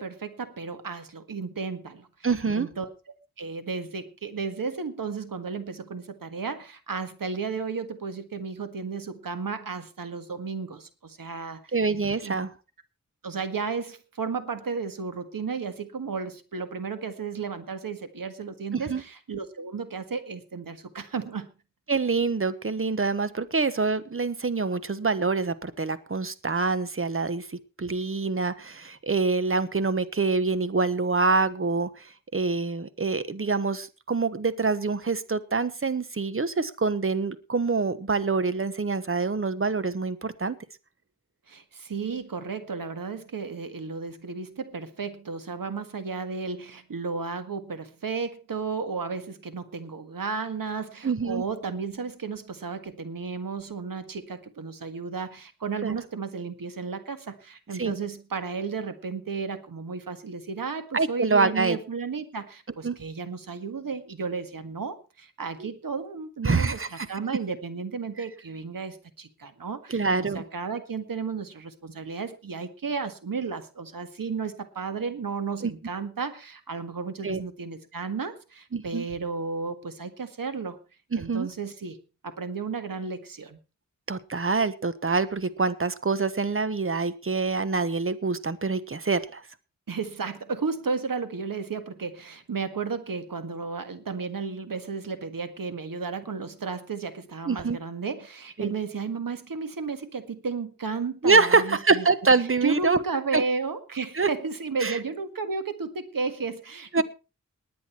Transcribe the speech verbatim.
perfecta, pero hazlo, inténtalo. Ujú. Entonces, eh, desde que desde ese entonces, cuando él empezó con esa tarea, hasta el día de hoy, yo te puedo decir que mi hijo tiende su cama hasta los domingos, o sea, Qué y belleza. o sea, ya es forma parte de su rutina, y así como los lo primero que hace es levantarse y cepillarse los dientes, Ujú. lo segundo que hace es tender su cama. Qué lindo, qué lindo. Además, porque eso le enseñó muchos valores, aparte de la constancia, la disciplina, el aunque no me quede bien, igual lo hago. Eh, eh, digamos, como detrás de un gesto tan sencillo se esconden como valores, la enseñanza de unos valores muy importantes. Sí, correcto. La verdad es que, eh, lo describiste perfecto, o sea, va más allá del lo hago perfecto, o a veces que no tengo ganas, Ujú. o también, ¿sabes qué nos pasaba? Que tenemos una chica que, pues, nos ayuda con algunos Claro. temas de limpieza en la casa. Sí. Entonces, para él, de repente, era como muy fácil decir: "Ay, pues Ay, que hoy lo haga viene él. fulanita, pues Ujú. que ella nos ayude". Y yo le decía: "No, aquí todo mundo tenemos nuestra cama, independientemente de que venga esta chica", ¿no? O sea, Claro. cada quien tenemos nuestras responsabilidades y hay que asumirlas. O sea, sí, no está padre, no nos Ujú. encanta, a lo mejor muchas veces Sí. no tienes ganas, Ujú. pero, pues, hay que hacerlo. Ujú. Entonces, sí, aprendió una gran lección. Total, total, porque cuántas cosas en la vida hay que a nadie le gustan, pero hay que hacerlas. Exacto, justo eso era lo que yo le decía, porque me acuerdo que cuando a también él veces le pedía que me ayudara con los trastes, ya que estaba más Ujú. grande, él Sí. me decía: "Ay, mamá, es que a mí se me hace que a ti te encanta lavar los trastes. Tan Yo divino. nunca veo que", sí, me decía: "Yo nunca veo que tú te quejes".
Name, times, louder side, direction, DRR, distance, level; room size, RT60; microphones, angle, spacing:
voice 1, 0.0-2.3 2.5-2.9 3.4-11.8 12.2-12.4 13.2-21.5 41.5-80.8 81.2-82.0 82.2-83.6 89.9-102.1 102.6-107.0, right 5 dB, 85° right, 9 dB, 1.8 m, -33 dB
voice 2, 2.2-2.7 11.7-12.5 18.7-19.0 21.9-40.6 51.0-51.4 55.8-56.0 57.8-57.9 60.9-61.8 62.8-63.0 65.6-65.7 66.4-67.1 69.9-70.4 75.6-75.7 77.2-77.4 78.7-79.0 81.1-81.5 84.1-89.4 97.5-97.8 98.6-98.7 101.2-103.0 103.3-103.4 104.1-104.3 104.8-105.0 106.9-107.0, right 4 dB, 40° right, 13 dB, 1.2 m, -25 dB
19.5 x 9.4 x 4.5 m, 0.33 s
wide cardioid pair, 100°, 33 cm